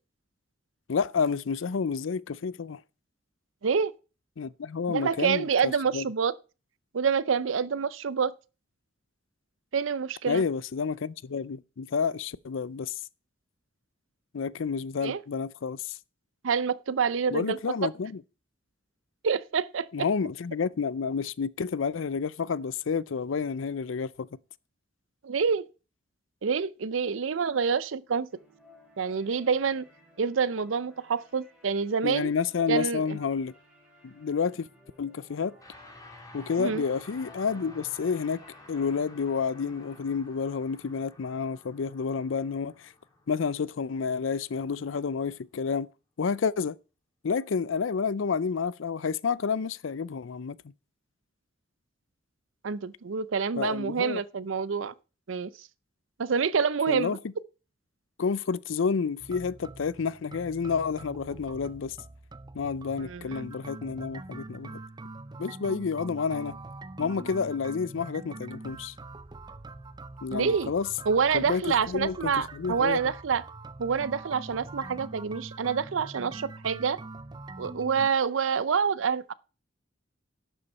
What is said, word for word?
لا مش مش قهوة، مش زي الكافيه طبعا. ليه؟ القهوة ده مكان مكان بيقدم خاص. مشروبات، وده مكان بيقدم مشروبات. فين المشكلة؟ ايوه بس ده مكان شبابي بتاع الشباب بس، لكن مش بتاع ايه؟ البنات خالص. هل مكتوب عليه بقول للرجال لك لا فقط؟ مكان. ما هو في حاجات ما ما مش بيتكتب عليها للرجال فقط، بس هي بتبقى باينة ان هي للرجال فقط. ليه؟ ليه ليه ليه ما نغيرش الكونسبت؟ يعني ليه دايما يفضل الموضوع متحفظ؟ يعني يعني زمان مثلا كان. مثلا هقول لك، دلوقتي في الكافيهات وكده مم. بيبقى فيه عادي، بس ايه هناك الولاد بيبقوا قاعدين واخدين بالهم ان في بنات معاهم، فبياخدوا بالهم بقى ان هو مثلا صوتهم ما يعلاش، ما ياخدوش راحتهم قوي في الكلام وهكذا. لكن الاقي بنات جم قاعدين معانا في القهوة هيسمعوا كلام مش هيعجبهم عامة. انتوا بتقولوا كلام بقى فاللي مهم هو في الموضوع، ماشي، هسميه كلام فاللي هو مهم. في كومفورت زون في حتة بتاعتنا احنا كده، عايزين نقعد احنا براحتنا ولاد بس، نقعد بقى نتكلم مم. براحتنا نعمل حاجاتنا براحتنا، مش بقى يجي يقعدوا معانا هنا. ما هم كده اللي عايزين يسمعوا حاجات ما تعجبهمش، يعني ليه؟ خلاص هو انا كوباية داخله الشاي عشان ممكن اسمع تشربيها هو في أي انا وقت. داخله هو انا داخله عشان اسمع حاجه ما تعجبنيش؟ انا داخله عشان اشرب حاجه و- و- و- واقعد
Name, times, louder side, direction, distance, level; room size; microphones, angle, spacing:
voice 1, 0.9-2.8 4.4-6.1 10.3-12.9 14.3-15.9 17.3-18.2 19.9-24.3 32.0-33.5 34.0-34.7 35.0-35.5 36.3-38.4 38.7-42.7 43.3-45.9 46.2-46.8 47.2-50.6 53.6-54.2 56.9-57.2 58.2-62.0 62.5-64.8 65.4-66.5 67.0-68.9 70.2-70.9 71.3-71.6 71.9-73.0, left 5 dB, 80° left, 0.5 m, -30 dB
voice 2, 4.9-6.3 6.9-8.3 9.7-10.4 15.0-15.2 16.4-17.9 19.2-20.1 25.2-25.6 26.4-28.3 29.0-29.8 30.2-32.3 32.7-33.2 36.6-36.8 52.6-54.9 55.3-55.5 56.2-57.2 63.0-63.5 70.3-70.7 71.1-73.4 73.8-77.0 77.6-79.3, right 6 dB, 85° right, 0.5 m, -27 dB
sound 1, 28.3-40.0, left 2 dB, 5° right, 4.0 m, -58 dB
sound 2, 35.6-45.1, left 2 dB, 20° left, 2.6 m, -52 dB
sound 3, 59.2-78.1, right 2 dB, 20° right, 0.5 m, -44 dB
12.0 x 7.0 x 5.4 m
head